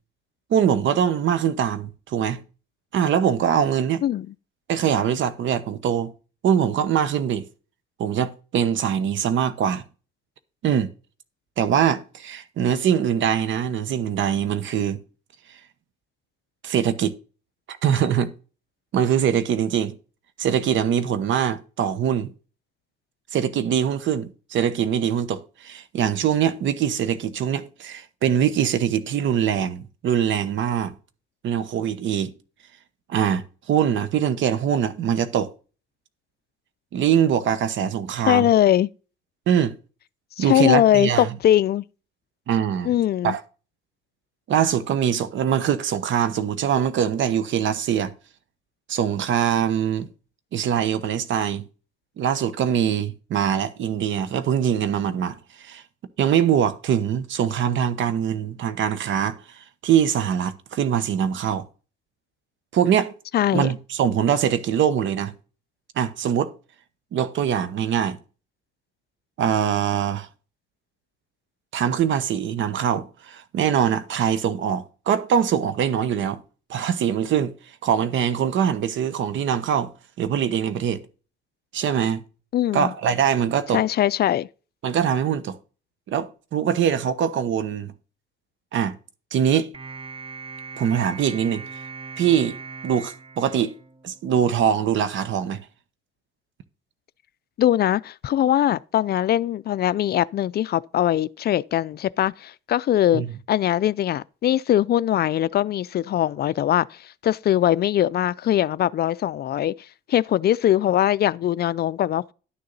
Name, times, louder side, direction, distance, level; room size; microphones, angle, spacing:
voice 1, 0.5-2.4 2.9-4.0 4.7-6.1 6.4-7.4 8.0-9.8 10.6-10.9 11.6-15.0 16.6-17.1 17.7-18.3 18.9-20.0 20.4-22.3 23.3-30.9 31.4-32.3 33.1-35.5 36.9-38.5 39.5-39.7 40.4-41.3 42.5-42.9 43.2-43.4 44.5-48.1 48.9-50.1 50.5-51.7 52.2-55.8 56.2-61.6 62.7-63.1 63.5-65.3 66.0-66.5 67.1-68.2 69.4-70.3 71.7-76.4 76.7-77.5 77.8-79.9 80.2-81.0 81.7-82.2 82.7-83.8 84.8-85.6 86.1-87.9 88.7-89.0 89.3-89.7 90.8-91.6 92.2-92.6 92.8-93.7 94.0-95.7 103.1-103.3, right 8 dB, 70° right, 1.0 m, -23 dB
voice 2, 38.3-38.9 40.4-41.8 42.8-43.4 63.3-63.7 82.5-82.9 83.7-84.5 97.6-103.2 103.5-109.7 110.1-112.3, left 11 dB, 55° left, 0.4 m, -21 dB
sound 1, 89.7-94.2, right 5 dB, 30° right, 0.7 m, -39 dB
11.0 x 6.7 x 4.0 m
cardioid pair, 90°, 20 cm